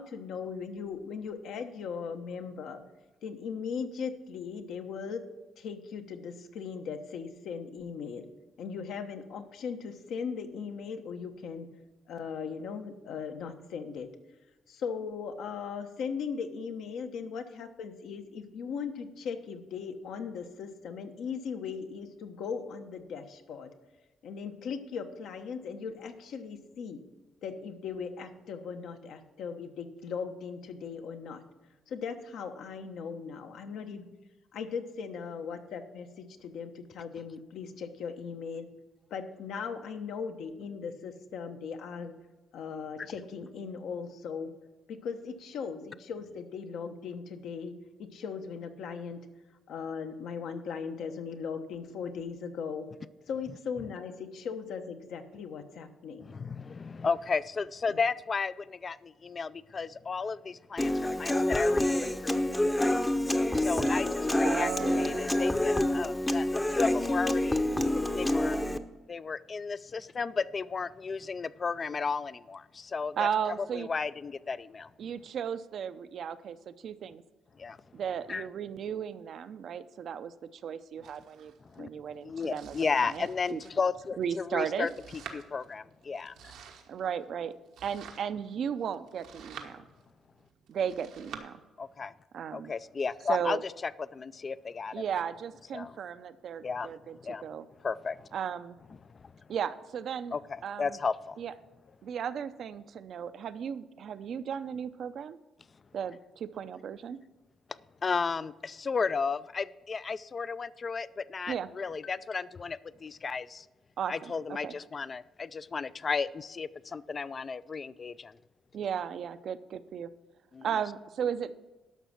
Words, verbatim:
to know when you when you add your member, then immediately they will take you to the screen that says send email, and you have an option to send the email, or you can uh, you know uh, not send it. So uh, sending the email, then what happens is, if you want to check if they on the system, an easy way is to go on the dashboard and then click your clients, and you'll actually see that if they were active or not active, if they logged in today or not. So that's how I know now. I'm not even, I did send a WhatsApp message to them to tell them, please check your email. But now I know they're in the system, they are uh, checking in also, because it shows, it shows that they logged in today. It shows when a client, uh, my one client has only logged in four days ago. So it's so nice. It shows us exactly what's happening. Okay, so so that's why I wouldn't have gotten the email, because all of these clients are clients that are really, so I just reactivated. They did, uh, a few of them were already, they were they were in the system, but they weren't using the program at all anymore. So that's oh, probably so you, why I didn't get that email. You chose the, yeah, okay, so two things. Yeah. The, you're renewing them, right? So that was the choice you had when you when you went into yeah, them. Yeah, and then to go to, restart, to restart the P Q program. Yeah. Right, right. And and you won't get the email. They get the email. Okay. Um, okay. Yeah. So, so I'll just check with them and see if they got it. Yeah, just so, confirm that they're yeah, they're good to yeah, go. Perfect. Um, yeah. So then. Okay, um, that's helpful. Yeah. The other thing to note: have you have you done the new program, the two point oh version? Um, sort of. I yeah, I sort of went through it, but not yeah. really. That's what I'm doing it with these guys. Awesome. I told them okay. I just want to I just want to try it and see if it's something I want to re-engage in. Yeah, yeah, good, good for you. Mm-hmm. Um, so is it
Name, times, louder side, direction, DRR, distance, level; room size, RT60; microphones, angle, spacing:
voice 1, 0.0-2.8 3.2-5.2 5.6-8.3 8.6-11.7 12.1-14.1 14.7-23.7 24.2-27.0 27.4-31.4 31.9-34.1 34.5-38.7 39.1-42.1 42.5-44.5 44.9-49.2 49.7-52.9 53.3-56.3 57.9-58.0 112.0-112.1, left 6 dB, 80° left, 6 dB, 1.1 m, -38 dB
voice 2, 56.2-60.9 61.2-61.9 62.2-62.3 62.6-62.7 63.5-67.6 68.2-68.6 69.1-73.3 73.7-74.9 77.6-77.8 78.3-78.4 81.7-81.9 82.2-84.9 85.3-86.5 91.8-92.1 92.5-95.0 95.7-95.9 96.6-96.9 97.2-97.4 97.8-98.3 99.1-99.3 100.3-101.4 108.0-113.7 114.1-118.4 120.5-120.7, left 5 dB, 35° left, 16 dB, 0.3 m, -34 dB
Human voice / Acoustic guitar, 60.8-68.8, left 1 dB, 15° left, 0.7 m, -27 dB
voice 3, 64.4-65.3 73.2-73.9 75.0-77.2 77.9-81.5 81.8-83.6 84.2-84.9 86.9-87.5 87.8-89.9 90.7-91.6 92.3-92.7 93.3-93.6 94.9-97.2 97.4-97.6 98.3-98.8 99.5-100.3 100.6-101.0 101.4-101.5 102.0-105.4 105.9-107.2 111.5-111.7 114.0-114.8 118.7-120.1 120.6-121.5, right 8 dB, 65° right, 13 dB, 0.6 m, -35 dB
Domestic sounds home sounds, 81.0-91.4, right 7 dB, 85° right, 1.3 m, -51 dB
11.5 x 6.1 x 5.8 m, 1.2 s
cardioid pair, 90°, 0 cm